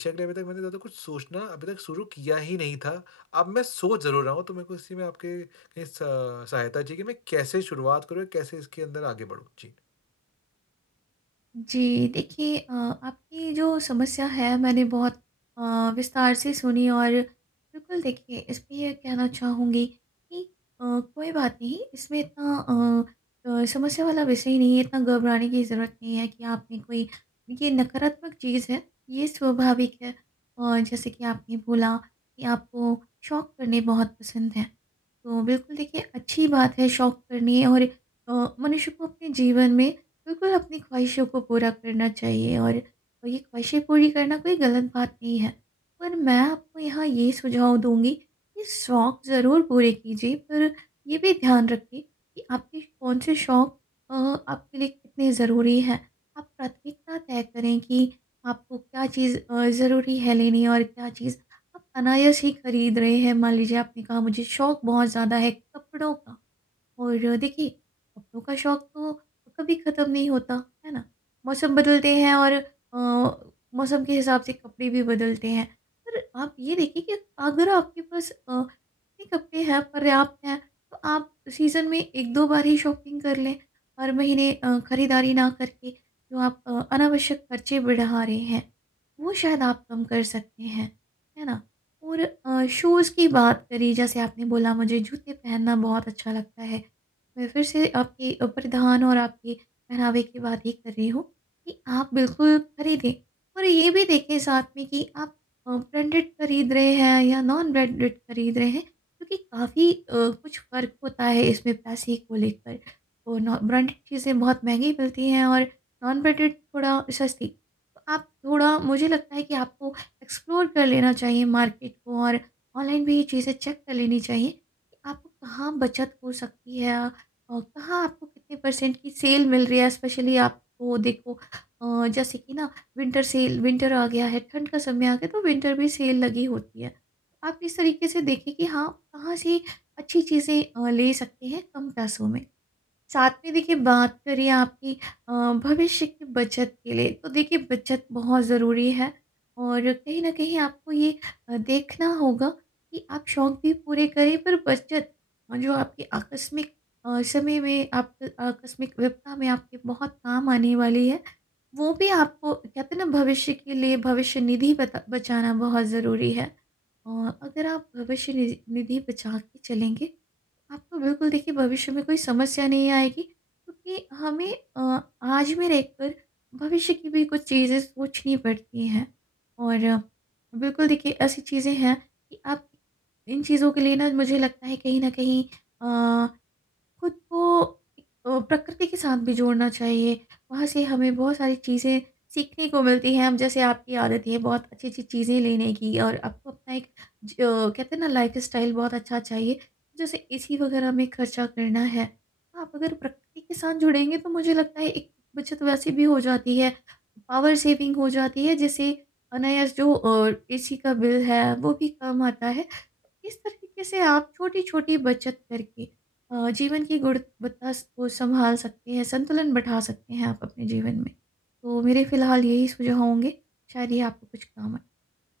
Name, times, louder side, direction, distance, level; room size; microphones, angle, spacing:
voice 1, 0.0-9.7, left 5 dB, 55° left, 0.6 m, -29 dB
voice 2, 11.5-15.1 15.6-17.3 17.9-19.9 20.3-20.4 20.8-23.0 23.4-27.1 27.5-28.8 29.1-30.1 30.6-32.0 32.4-33.0 33.2-34.7 35.2-37.9 38.3-39.9 40.3-42.8 43.2-45.5 46.0-48.2 48.6-50.7 51.1-52.0 52.5-53.7 54.1-54.9 55.2-56.0 56.6-56.7 57.1-58.1 58.4-61.3 61.9-65.5 65.9-66.4 67.0-67.7 68.3-69.1 69.6-71.0 71.4-72.7 72.9-73.4 73.7-75.7 76.1-77.8 78.1-78.7 79.3-80.6 81.0-83.6 84.0-85.9 86.3-88.6 89.2-90.9 91.4-91.6 92.0-95.2 95.4-96.8 97.4-99.6 99.9-101.2 101.9-103.1 103.6-105.3 105.7-108.8 109.5-112.8 113.3-115.7 116.0-117.5 118.1-122.4 122.7-124.5 125.0-125.1 125.4-127.1 127.5-128.1 128.5-130.5 130.8-132.7 133.0-136.9 137.4-139.8 140.1-142.4 143.1-149.1 149.6-152.5 153.1-155.0 155.5-156.6 157.0-161.2 161.7-166.5 167.1-170.1 170.7-173.1 173.9-176.2 176.5-179.1 179.6-180.0 180.5-182.0 182.4-182.6 183.3-185.5 185.8-186.3 187.0-187.7 188.2-190.2 190.5-192.0 192.3-196.8 197.2-199.6 200.0-202.1 202.5-203.1 203.5-205.0 205.3-206.8 207.3-208.9 209.3-212.8 213.2-213.3 213.8-215.9 216.3-221.1 221.6-223.3 223.7-224.1 224.6-224.8, right 2 dB, 10° right, 0.4 m, -24 dB
7.7 x 3.3 x 4.2 m
head